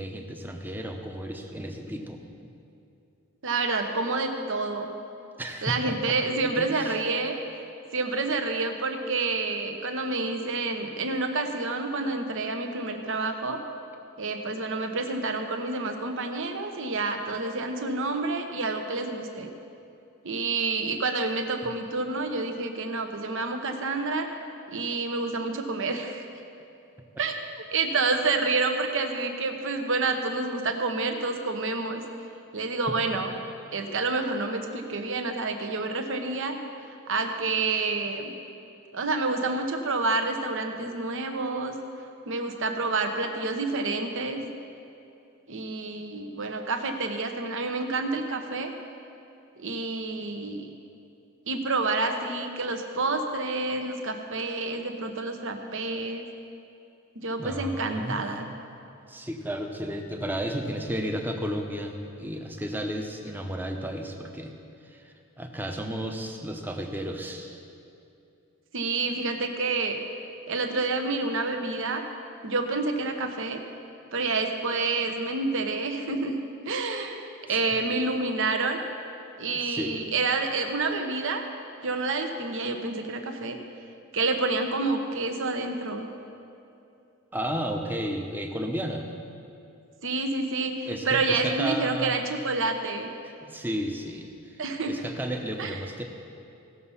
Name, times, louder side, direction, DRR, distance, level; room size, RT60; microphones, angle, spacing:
voice 1, 0.0-2.2 5.4-6.2 6.6-6.9 21.6-21.7 57.4-58.2 59.1-64.5 64.8-67.6 77.5-77.6 79.5-80.0 87.3-89.0 90.9-92.1 93.2-94.6 94.9-96.0, equal, 10° right, 3 dB, 0.8 m, -33 dB
voice 2, 3.4-4.9 5.6-7.4 7.9-13.6 14.2-19.5 20.2-24.3 24.7-26.2 27.2-27.3 27.7-32.0 32.5-33.3 33.7-36.6 37.1-38.3 38.9-41.7 42.3-44.4 45.5-48.7 49.6-50.7 51.5-56.3 57.2-58.5 68.7-70.0 70.5-72.0 72.4-73.6 74.1-76.3 76.6-78.8 79.4-81.4 81.8-83.6 84.1-86.1 90.0-93.1 94.6-94.9 95.6-95.8, right 3 dB, 60° right, 5 dB, 1.0 m, -28 dB
17.0 x 6.9 x 5.6 m, 2.7 s
head